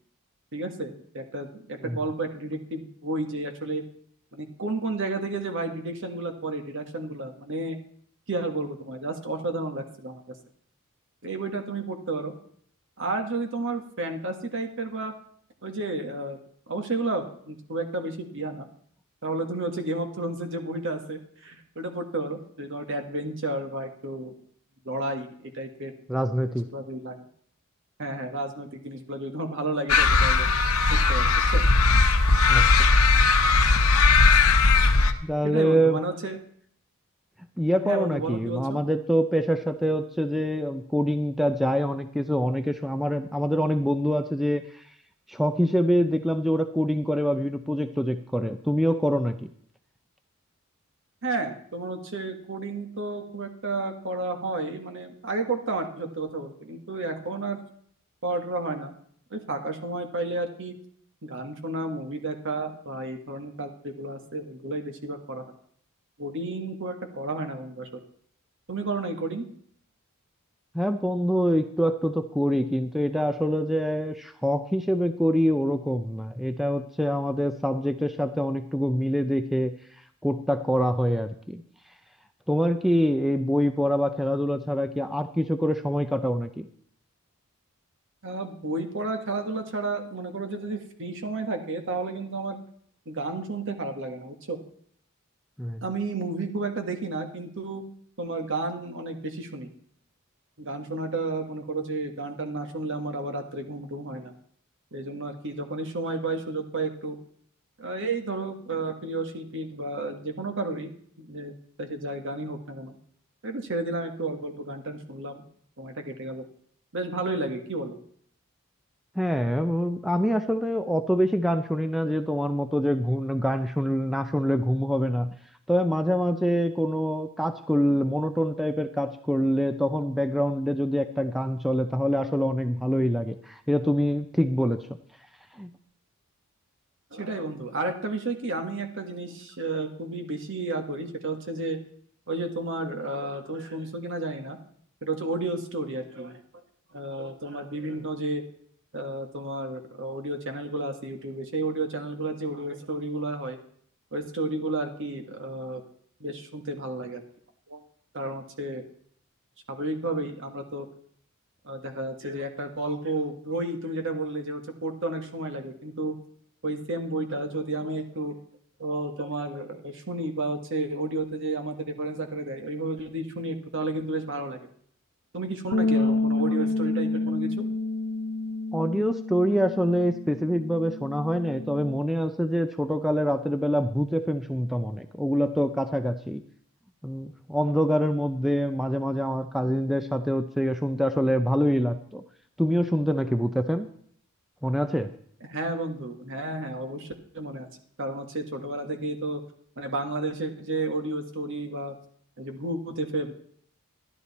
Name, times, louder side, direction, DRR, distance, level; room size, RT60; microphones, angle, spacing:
voice 1, 0.5-3.8 4.3-7.8 8.3-10.2 11.2-12.3 13.0-15.1 15.6-16.4 16.7-18.7 19.2-24.3 24.8-25.9 26.4-27.2 28.0-30.5 30.9-31.6 35.4-36.4 37.8-38.8 51.2-57.6 58.2-59.0 59.3-60.7 61.2-65.4 66.2-68.0 68.7-69.4 88.2-92.6 93.0-94.6 95.8-97.8 98.2-99.7 100.6-104.3 104.9-107.2 107.8-110.9 111.2-113.0 113.4-115.4 115.8-116.4 116.9-118.0 137.1-141.8 142.3-144.6 145.0-146.4 146.9-148.4 148.9-153.6 154.1-155.8 156.2-157.2 157.7-157.8 158.1-158.8 159.7-160.9 161.6-166.1 166.6-168.4 168.8-174.6 175.3-177.5 195.4-197.1 197.3-197.7 198.0-199.4 199.8-201.9 202.4-203.3, right 2 dB, 60° right, 6 dB, 1.6 m, -32 dB
voice 2, 26.1-26.7 32.5-32.7 35.2-36.0 37.6-44.8 45.3-49.4 70.7-79.7 80.2-81.6 82.5-86.7 95.6-95.8 119.2-125.3 125.7-134.8 135.5-135.8 178.7-186.4 187.0-192.2 192.6-193.9 194.6-195.1, equal, ahead, 8 dB, 0.5 m, -25 dB
sound 1, 29.9-35.1, left 3 dB, 75° left, 1.0 m, -19 dB
sound 2, 175.7-182.0, left 2 dB, 50° left, 0.7 m, -29 dB
12.0 x 11.5 x 4.2 m, 0.62 s
head